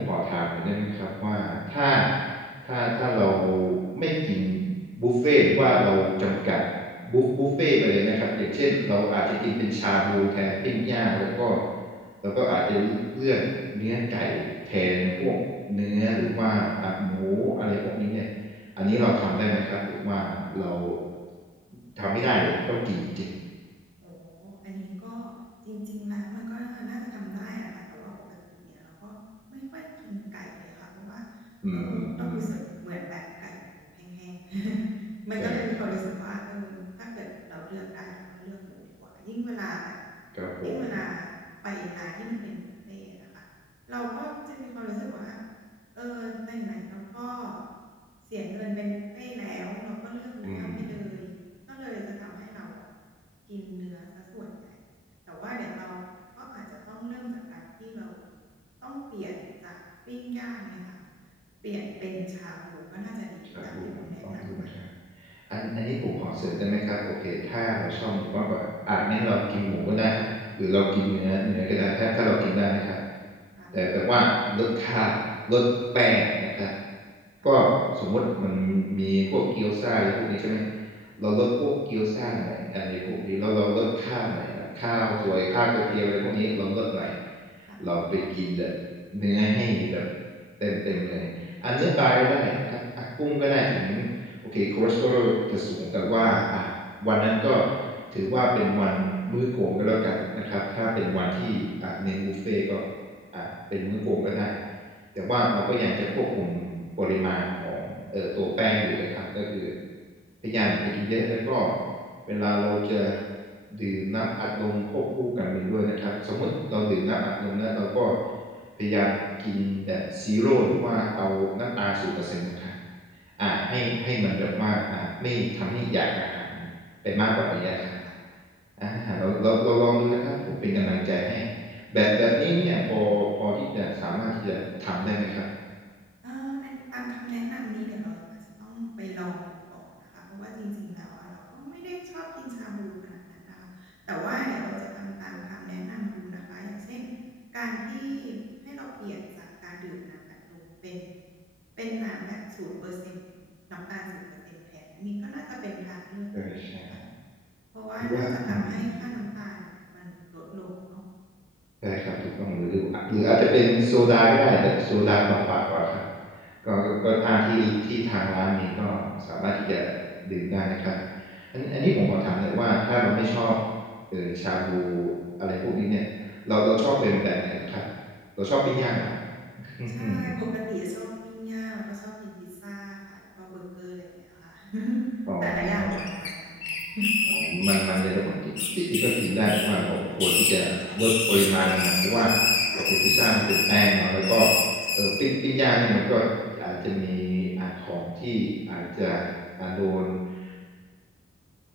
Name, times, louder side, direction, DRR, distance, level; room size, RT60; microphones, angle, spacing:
voice 1, 0.0-2.1 2.6-6.7 7.0-11.6 12.2-15.4 15.7-18.2 18.8-21.0 21.7-23.3 31.6-32.4 35.4-35.6 40.4-40.9 50.4-50.9 63.5-64.6 65.5-70.2 70.6-73.0 73.7-75.7 75.9-76.7 77.4-80.6 81.2-87.1 87.8-88.7 89.1-90.0 90.6-96.7 97.0-97.6 98.1-102.8 103.3-104.6 105.1-109.7 110.4-111.7 112.3-113.2 113.7-118.1 118.8-122.7 123.4-126.7 127.0-127.9 128.8-135.4 156.3-157.0 158.1-158.8 161.8-166.0 166.4-169.9 170.2-170.9 171.2-173.6 174.1-175.1 175.4-177.8 178.4-179.2 179.6-180.3 185.3-185.9 187.5-196.3 196.6-199.3 199.6-200.6, equal, 35° right, -5 dB, 1.9 m, -25 dB
voice 2, 24.0-25.3 25.6-28.1 28.5-29.2 29.5-31.2 31.7-39.9 40.6-41.3 41.6-43.4 43.9-45.4 46.0-47.6 48.3-51.4 51.7-52.8 53.5-54.5 55.3-56.0 56.4-58.3 58.8-59.8 60.1-61.0 61.6-64.8 73.6-73.7 87.7-87.8 101.1-101.2 123.4-123.7 127.4-128.1 132.0-132.4 136.2-147.1 147.5-148.4 148.6-151.1 151.8-153.4 153.7-156.8 157.7-161.0 166.8-167.2 179.9-182.3 182.6-187.1, right 1 dB, 70° right, -5 dB, 1.9 m, -37 dB
sound 1, 185.5-186.3 186.6-188.2 188.6-189.8 190.1-195.2, left 5 dB, 75° left, 1.1 m, -25 dB
12.0 x 8.2 x 2.6 m, 1.5 s
head